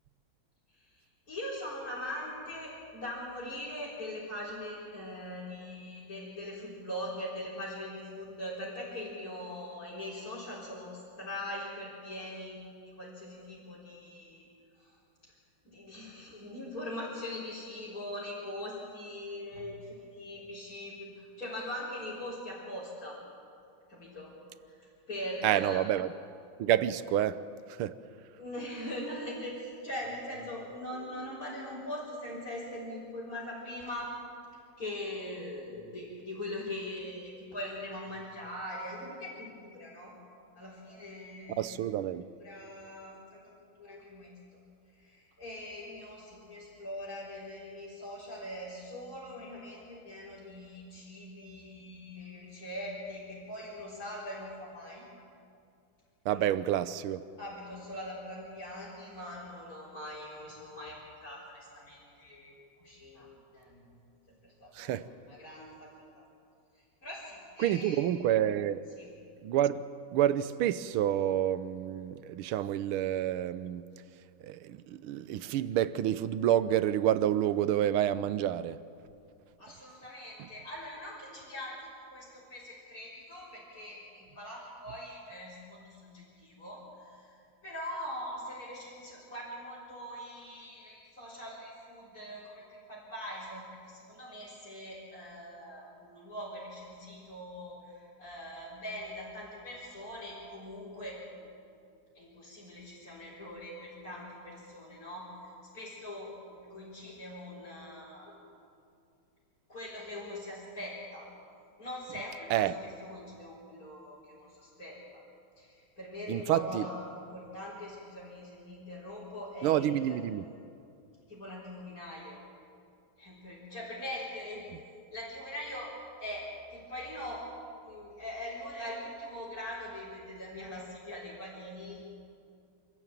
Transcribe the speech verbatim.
Io sono un amante da morire delle pagine, ehm, di de delle food blogger, delle pagine di food, tant'è che il mio i miei social sono stra iper pieni di qualsiasi tipo di di di di informazioni di cibo, nei posti, nei cibi tipici, cioè vado anche nei posti apposta, capito? Per Eh no, vabbè, ma ti capisco, eh. Cioè, nel senso, non, non vado in un posto senza essermi informata prima che, di, di quello che, che poi andremo a mangiare, anche perché è cultura, no? Alla fine, Assolutamente. cultura, si tratta cultura anche questo. E il mio, sì, il mio esplora del- dei miei social è solo unicamente pieno di cibi, ricette che poi uno salva e non fa mai. Vabbè, è un classico. Abito sola da tanti anni, ma non ho mai, non mi sono mai applicata onestamente in cucina. Ehm, sempre stata una grande fatica. Però sì, Quindi tu eh, sì. comunque guar- guardi spesso, mh, diciamo, il, ehm, eh, il il feedback dei food blogger riguardo a un luogo dove vai a mangiare. Assolutamente. Allora, non che ci dia tutto questo peso e credito, perché il palato poi è molto soggettivo, però se le recensioni, guardo molto i, i social dei food eh, come TripAdvisor, perché secondo me se eh, un luogo è recensito eh, bene da tante persone, comunque mh, è impossibile ci sia un errore per tante persone, no? Spesso coincide un... eh, quello che uno si aspetta. Non sempre, ma Eh, spesso coincide con quello che uno si aspetta. Per me una Infatti, cosa importante, scusami se ti interrompo, è no, dimmi, dimmi, il dimmi. tipo l'anticominaio. Eh, per- Cioè, per me il- l'anticominaio è il panino, mm, è, è l'u- è l'ultimo grano de- de- della mia classifica dei panini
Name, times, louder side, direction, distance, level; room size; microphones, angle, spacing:
voice 1, 0.7-12.6 12.8-14.5 14.8-14.9 15.2-15.3 15.6-23.2 23.9-24.3 24.7-25.9 28.4-34.1 34.8-40.2 40.5-41.7 42.4-43.4 43.8-44.6 45.0-55.1 56.3-56.4 57.4-64.0 64.4-64.9 65.3-65.9 66.2-66.3 67.0-68.0 69.0-69.1 79.6-87.3 87.6-101.6 102.1-105.3 105.7-108.4 109.7-111.3 111.8-115.2 115.6-120.5 121.3-122.4 123.2-124.7 125.1-127.5 127.8-132.1, left 1 dB, 40° left, 4.8 m, -42 dB
voice 2, 25.4-26.1 26.6-27.9 41.6-42.3 56.2-57.3 64.7-65.1 67.6-68.9 69.4-69.8 70.1-73.9 74.4-78.8 80.4-80.5 112.5-112.7 116.3-116.9 119.6-120.4, right 11 dB, 85° right, 1.6 m, -29 dB
26.0 x 14.0 x 9.0 m
omnidirectional pair, 2.3 m